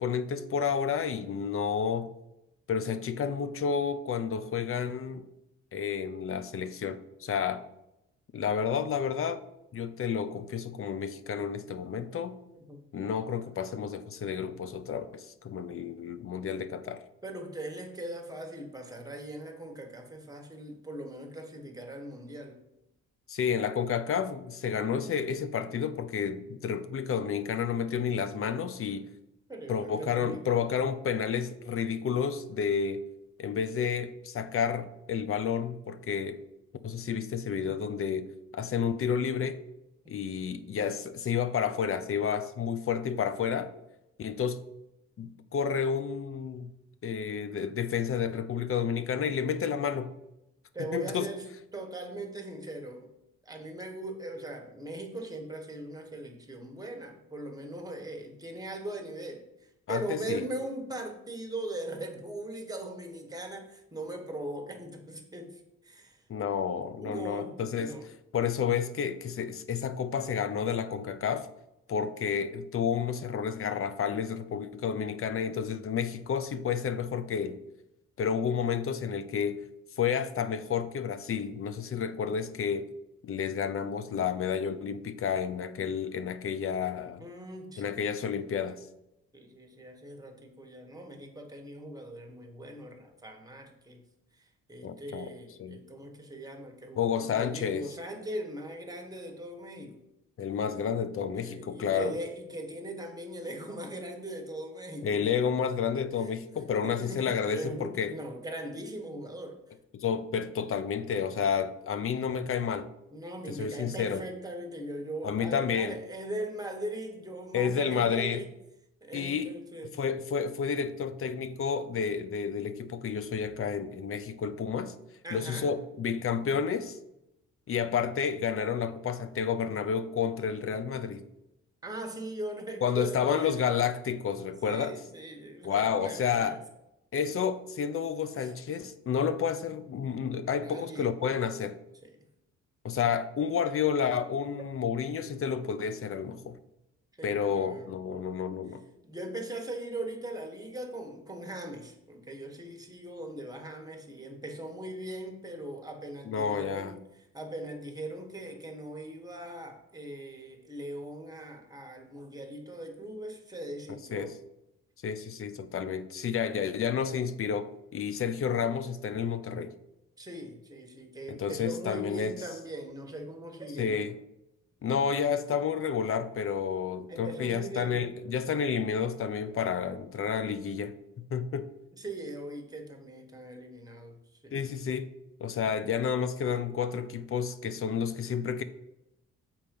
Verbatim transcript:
ponentes por ahora y no, pero se achican mucho cuando juegan en la selección. O sea, la verdad, la verdad, yo te lo confieso como mexicano en este momento, no creo que pasemos de fase de grupos otra vez, como en el Mundial de Qatar. Pero a ustedes les queda fácil pasar ahí en la CONCACAF, es fácil por lo menos clasificar al Mundial. Sí, en la CONCACAF se ganó ese, ese partido porque República Dominicana no metió ni las manos y Pero igual provocaron, República. provocaron penales ridículos de, en vez de sacar el balón, porque no sé si viste ese video donde hacen un tiro libre y ya se se iba para afuera, se iba muy fuerte y para afuera, y entonces corre un eh, de- defensa de República Dominicana y le mete la mano. Te voy a Entonces, ser totalmente sincero. A mí me gusta, o sea, México siempre ha sido una selección buena, por lo menos eh, tiene algo de nivel. Pero antes verme sí. un partido de República Dominicana no me provoca, entonces, No, no, no. no, Entonces, no. por eso ves que, que se- esa copa se ganó de la CONCACAF porque tuvo unos errores garrafales de República Dominicana y entonces México sí puede ser mejor que él. Pero hubo momentos en el que fue hasta mejor que Brasil. No sé si recuerdes que les ganamos la medalla olímpica en aquel, en aquella, Mm, en sí, aquellas Olimpiadas. sí, sí, sí, hace ratico ya, ¿no? México ha tenido jugadores muy buenos, Rafa Márquez, Ah, claro, este, eh, sí. ¿cómo es que se llama? El que jugó Hugo con México, Hugo Sánchez, Sánchez, el más grande de todo México. el más grande de todo Eh, México, y, el, claro. e- y que tiene también el ego más grande de todo El México. ego más grande de todo México, pero aún así se le agradece porque No, grandísimo jugador. to- per- totalmente, o sea, a mí no me cae mal, No, a mí te me soy cae sincero, perfectamente. Yo, a yo, mí además también, es del Madrid, yo es más del del Madrid. Madrid y Entonces, fue, fue, fue director técnico de, de- del equipo que yo soy acá en, en México, el Pumas, los ajá. hizo bicampeones y aparte ganaron la Copa Santiago Bernabéu contra el Real Madrid. Ah, sí, yo Cuando recuerdo estaban los eso. Galácticos, Sí, ¿recuerdas? sí, Wow, o me acuerdo. sea, eso siendo Hugo Sánchez, no lo puede hacer, mm, hay pocos que lo Nadie. pueden hacer. Sí. O sea, un Guardiola, un Mourinho sí te lo puede hacer a lo mejor, Sí, pero pero no, no, no, no, no. yo empecé a seguir ahorita la liga con, con James, porque yo sí sigo donde va James y empezó muy bien, pero apenas No, dijeron, ya. apenas dijeron que, que no iba eh, León a- al Mundialito de Clubes, se Así es. desinfló. Sí, sí, sí, totalmente. Sí, ya, ya, ya no se inspiró. Y Sergio Ramos está en el Monterrey. Sí, sí, sí, que empezó Entonces muy también bien es, también, no sé cómo siguió. sí. No, ya está muy regular, pero creo que Empezó ya muy están bien. el, ya están eliminados también para entrar a liguilla. Sí, oí que también están eliminados, Sí, sí, sí. sí. O sea, ya nada más quedan cuatro equipos que son los que siempre que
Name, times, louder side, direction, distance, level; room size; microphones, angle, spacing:
voice 1, 0.0-2.1 2.7-5.3 5.7-7.6 8.3-9.4 9.7-12.4 12.9-17.0 23.3-29.1 29.7-33.0 33.4-36.4 36.8-38.3 38.5-39.6 40.1-43.7 44.2-44.6 45.2-46.7 47.0-50.1 50.8-51.3 59.9-60.4 66.3-68.0 68.3-71.5 71.9-77.6 78.2-79.7 80.0-82.9 83.2-87.2 87.8-88.8 94.8-95.3 95.6-95.8 97.0-97.9 100.4-102.1 105.0-108.1 109.9-112.9 113.5-114.2 115.2-116.0 117.5-118.4 119.1-119.5 120.0-124.9 125.3-127.0 127.7-131.2 132.8-135.0 135.6-136.5 137.1-141.8 142.8-146.6 147.2-148.8 156.3-156.9 164.1-164.3 165.0-169.7 171.3-172.3 173.8-174.1 174.8-180.9 181.3-181.7 184.5-185.1 185.4-188.6, left 7 dB, 45° left, 0.6 m, -30 dB
voice 2, 17.2-22.6 29.5-30.4 37.6-37.7 40.0-40.1 50.7-53.1 53.4-66.2 67.0-68.1 87.2-88.0 89.3-94.0 94.3-100.0 101.4-105.2 106.1-106.3 106.8-109.6 113.1-118.5 119.0-120.0 125.2-125.7 131.8-133.8 134.6-136.6 138.4-138.5 140.4-141.1 142.0-142.1 147.2-148.3 149.0-157.0 157.3-164.3 170.2-174.1 177.1-178.0 181.9-184.2 184.4-184.6, right 1 dB, 10° right, 1.5 m, -40 dB
6.9 x 4.4 x 5.3 m
cardioid pair, 90°, 30 cm